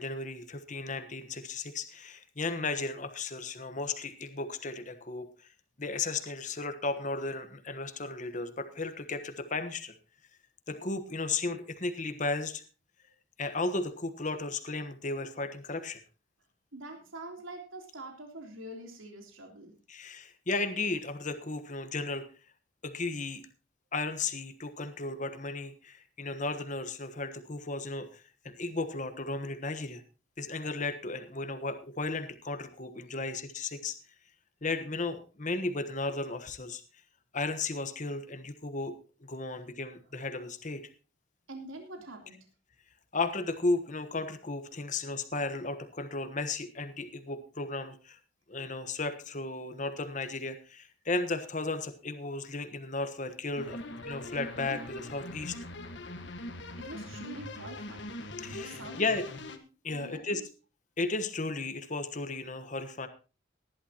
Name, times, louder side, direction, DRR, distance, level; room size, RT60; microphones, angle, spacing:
voice 1, 0.0-5.3 5.8-9.9 10.7-12.6 13.4-16.0 19.9-22.2 22.8-23.4 23.9-30.0 30.4-33.9 34.6-36.8 37.3-38.9 39.2-40.8 43.1-48.2 48.5-55.6 58.4-59.2 59.8-60.4 61.0-63.1, left 3 dB, 40° left, 9 dB, 1.2 m, -34 dB
voice 2, 16.7-19.7 41.5-42.4 56.8-58.1 58.5-59.0 59.9-60.5, right 2 dB, 80° right, 3 dB, 3.3 m, -45 dB
sound 1, 53.6-59.6, left 1 dB, 60° left, 1.5 m, -41 dB
18.5 x 11.5 x 2.9 m, 0.33 s
head